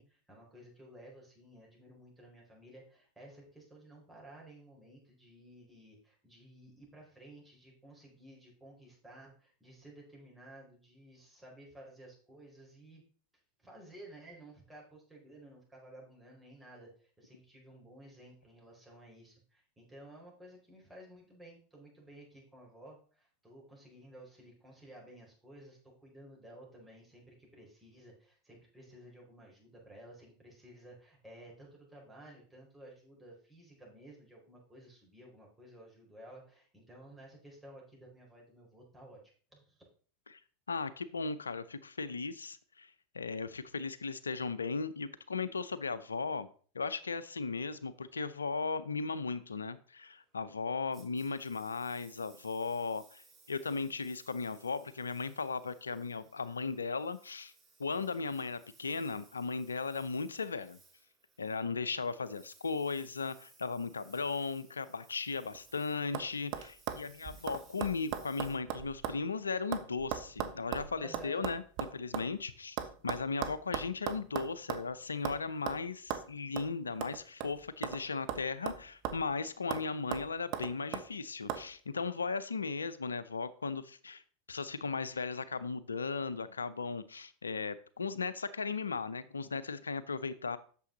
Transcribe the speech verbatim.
É uma coisa que eu levo assim, e admiro muito na minha família, é essa questão de não parar em nenhum momento, de, de ir para frente, de conseguir, de conquistar, de ser determinado, de saber fazer as coisas e fazer, né? Não ficar postergando, não ficar vagabundando nem nada. Eu sempre tive um bom exemplo em relação a isso. Então é uma coisa que me faz muito bem. Tô muito bem aqui com a avó, tô conseguindo auxili- conciliar bem as coisas, tô cuidando dela também sempre que precisa, sempre precisa de alguma ajuda para ela, sempre precisa eh, tanto do trabalho, tanto ajuda física mesmo, de alguma coisa, subir alguma coisa, eu ajudo ela. Então nessa questão aqui da minha avó e do meu avô, tá ótimo. Ah, que bom, cara. Eu fico feliz. É, eu fico feliz que eles estejam bem. E o que tu comentou sobre a avó, eu acho que é assim mesmo, porque a avó mima muito, né? A avó mima demais, a avó. Eu também tive isso com a minha avó, porque a minha mãe falava que a minha, a mãe dela, quando a minha mãe era pequena, a mãe dela era muito severa. Ela não deixava fazer as coisas, dava muita bronca, batia bastante. E a minha avó comigo, com a minha irmã e com os meus primos era um doce. Ela já faleceu, Aham. né? Infelizmente. Mas a minha avó com a gente era um doce. Ela era a senhora mais linda, mais fofa que existia na Terra. Mas com a minha mãe ela era bem mais difícil. Então vó é assim mesmo, né? Vó quando f- pessoas ficam mais velhas acabam mudando, acabam. É, com os netos só querem mimar, né? Com os netos eles querem aproveitar.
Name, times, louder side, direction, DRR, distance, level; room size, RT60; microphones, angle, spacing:
voice 1, 0.0-13.0 13.6-39.2 39.5-39.8 70.9-71.5, right 1 dB, 10° right, -3 dB, 4.5 m, -54 dB
voice 2, 40.7-46.5 46.7-57.5 57.8-60.8 61.4-71.6 71.9-72.8 73.0-84.2 84.5-90.6, left 4 dB, 90° left, 16 dB, 0.6 m, -37 dB
Engine, 50.9-69.4, right 4 dB, 30° right, 3.1 m, -63 dB
sound 1, 65.4-65.8 66.1-66.3 66.5-69.2 69.5-72.3 72.8-74.9 75.2-75.4 75.7-75.8 76.1-76.2 76.6-76.7 77.0-78.0 78.3-79.3 79.7-79.8 80.1-81.1 81.5-81.6, right 10 dB, 55° right, 0.9 m, -38 dB
8.3 x 6.9 x 3.9 m, 0.42 s
hypercardioid pair, 90°, 0 cm